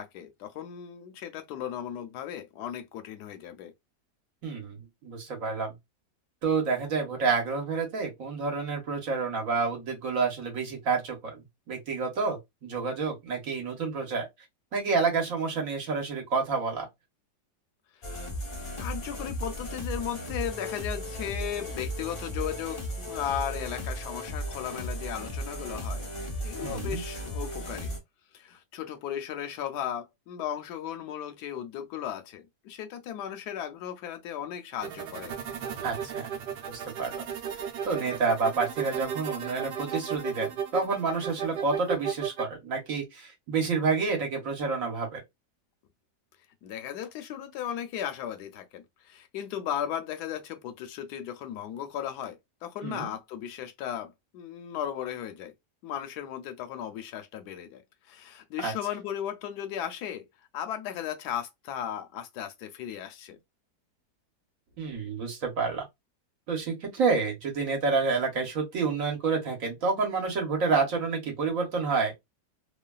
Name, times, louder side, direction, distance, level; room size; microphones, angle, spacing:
voice 1, 0.0-3.7 18.0-18.3 18.8-27.9 28.3-35.4 46.6-52.4 52.6-55.5 55.8-57.8 58.1-60.2 60.5-63.4, left 10 dB, 75° left, 1.1 m, -36 dB
voice 2, 4.4-5.7 6.4-11.4 11.7-14.2 14.7-16.9 26.6-27.0 35.8-36.3 36.7-37.1 37.5-45.2 52.8-53.1 58.6-58.7 64.8-65.8 66.5-72.1, right 4 dB, 55° right, 1.3 m, -29 dB
sound 1, 18.0-28.0, equal, 45° left, 0.4 m, -35 dB
sound 2, 34.8-42.4, right 7 dB, 80° right, 1.2 m, -34 dB
3.1 x 2.2 x 2.2 m
omnidirectional pair, 1.8 m